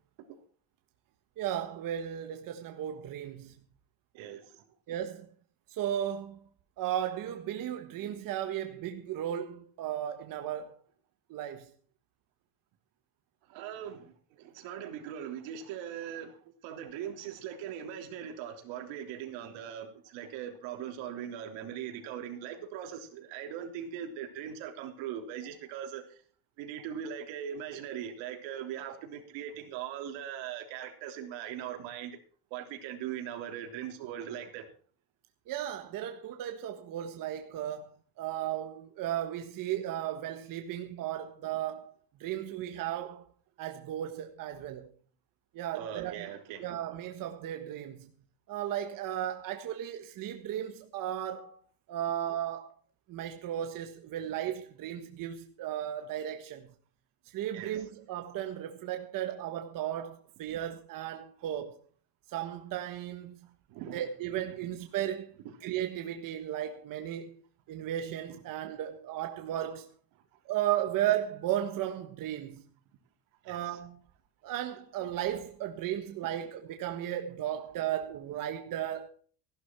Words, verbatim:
Yeah, we'll discussion about dreams. Yes, Yes. So, uh, do you believe dreams have a big role uh, in our lives? um, it's not a big role. We just uh, for the dreams, it's like an imaginary thoughts. What we are getting on the, it's like a problem solving or memory recovering, like a process. I don't think uh, the dreams are come true, but just because uh, we need to be like a imaginary, like uh, we have to be creating all the characters in my in our mind. What we can do in our uh, dreams world, like that. Yeah, there are two types of goals like uh, uh, uh, we see uh, while sleeping or the dreams we have as goals as well. Yeah, there are Okay, okay. yeah, means of their dreams. Uh, like uh, actually, sleep dreams are uh, maestros, where life dreams gives uh, directions. Sleep Yes. dreams often reflected our thoughts, fears, and hopes. Sometimes they even inspire creativity, like many inventions and artworks uh, were born from dreams. Yes. Uh, and uh, life uh, dreams like become a doctor, writer,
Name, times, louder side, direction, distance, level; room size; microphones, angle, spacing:
voice 1, 1.4-3.5 4.9-5.3 5.7-6.4 6.8-10.8 11.3-11.7 35.5-37.9 38.2-41.9 42.2-43.2 43.6-44.9 45.5-46.3 46.6-48.0 48.5-51.6 51.9-52.7 53.1-56.7 57.3-61.8 62.3-63.4 63.8-65.3 65.6-67.4 67.7-69.9 70.4-72.6 73.4-74.0 74.4-79.1, right 11 dB, 45° right, 1.5 m, -35 dB
voice 2, 13.5-14.1 14.4-16.3 16.6-26.0 26.6-32.2 32.5-34.6 45.7-46.7 57.5-57.7 63.7-64.0 73.5-73.6, right 9 dB, 90° right, 3.5 m, -40 dB
15.5 x 12.0 x 4.6 m
cardioid pair, 175°, 44 cm